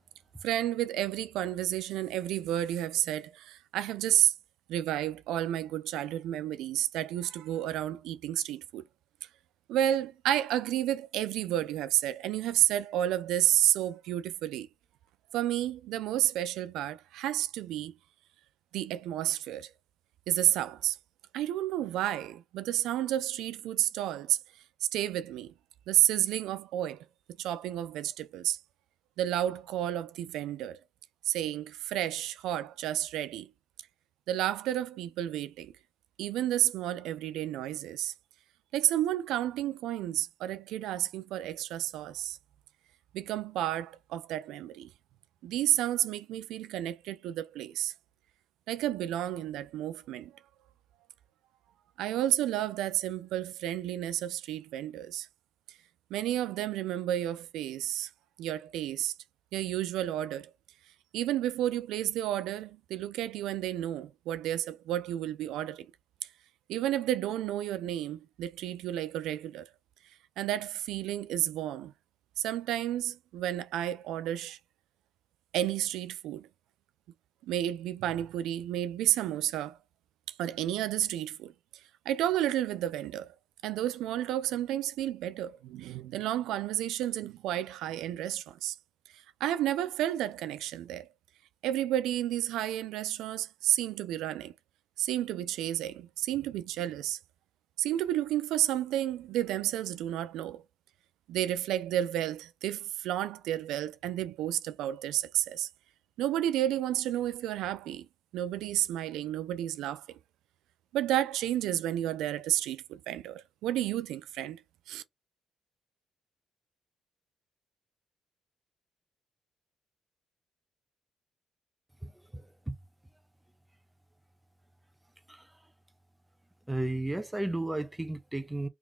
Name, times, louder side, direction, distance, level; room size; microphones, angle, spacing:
voice 1, 0.4-4.3 4.7-8.8 9.7-14.7 15.3-18.0 18.7-19.7 20.3-21.0 21.3-24.4 24.9-25.5 25.9-27.0 27.4-28.6 29.2-30.8 31.2-33.5 34.3-35.7 36.2-38.1 38.7-42.4 43.1-44.9 45.4-47.9 48.7-50.3 52.0-55.3 56.1-58.1 58.4-59.1 59.5-60.5 61.1-65.9 66.7-69.7 70.4-71.9 72.4-74.6 75.5-76.5 77.4-79.8 80.3-81.5 82.1-83.4 83.6-88.8 89.1-91.1 91.6-94.5 95.0-97.2 97.8-100.6 101.3-105.7 106.2-108.1 108.3-110.1 110.9-114.6 114.9-115.0, right 12 dB, 90° right, 0.5 m, -31 dB
voice 2, 122.0-122.8 125.3-125.5 126.7-128.7, right 1 dB, 10° right, 0.7 m, -34 dB
3.6 x 3.0 x 3.7 m
cardioid pair, 90°, 0 cm